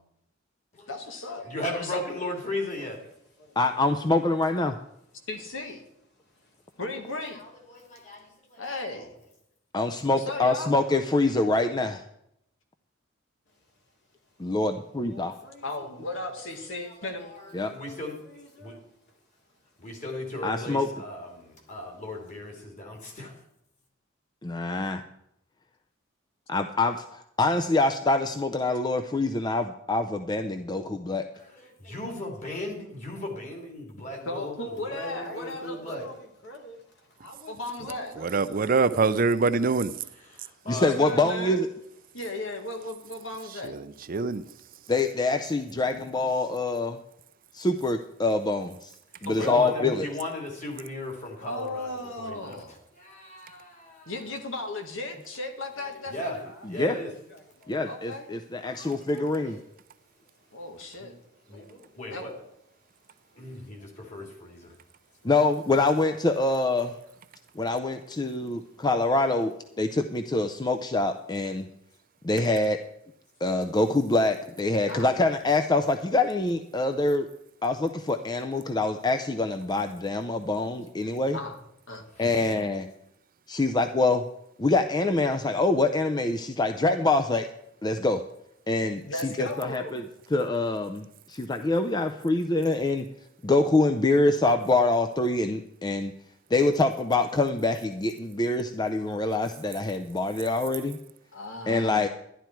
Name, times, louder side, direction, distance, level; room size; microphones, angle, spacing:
voice 1, 0.9-1.5 1.8-2.0 5.3-5.8 6.8-7.4 8.6-9.2 10.1-10.7 15.6-17.3 34.3-36.0 37.5-38.2 40.6-41.6 42.1-43.7 49.3-49.6 51.4-52.8 54.1-56.4 57.8-58.3 60.5-61.1 62.1-62.3 74.9-75.2 81.3-81.6 81.9-82.0 89.0-90.0 101.3-101.9, left 2 dB, 85° left, 1.8 m, -35 dB
voice 2, 1.4-3.0 7.3-8.8 16.8-18.1 18.6-18.7 19.8-23.3 31.3-36.1 40.3-40.9 49.1-52.6 53.0-54.2 56.1-56.4 56.7-57.1 58.6-59.6 61.0-61.1 61.5-61.6 61.9-62.3 63.4-64.7 82.2-82.5, left 1 dB, 40° left, 2.9 m, -37 dB
voice 3, 3.6-4.8 9.7-12.0 14.4-15.4 17.5-17.7 20.4-20.9 24.4-25.0 26.5-31.3 40.7-41.7 44.9-47.0 47.5-48.9 49.2-50.1 56.8-57.0 57.7-59.6 65.2-66.9 67.6-71.7 72.2-72.8 73.4-77.3 77.6-81.4 82.2-82.9 83.5-84.2 84.6-87.5 87.8-88.2 88.7-90.0 90.3-93.0 93.4-96.1 96.5-101.0 101.7-102.1, left 2 dB, 20° left, 0.5 m, -25 dB
voice 4, 15.0-15.9 17.6-18.8 35.2-36.8 37.1-38.8 55.8-57.0 57.3-57.7 61.5-61.9 62.2-62.5 63.3-63.9 65.2-65.5, equal, 60° left, 2.8 m, -48 dB
voice 5, 38.2-40.0 43.6-44.5, right 4 dB, 45° right, 0.5 m, -24 dB
11.5 x 11.5 x 4.6 m
head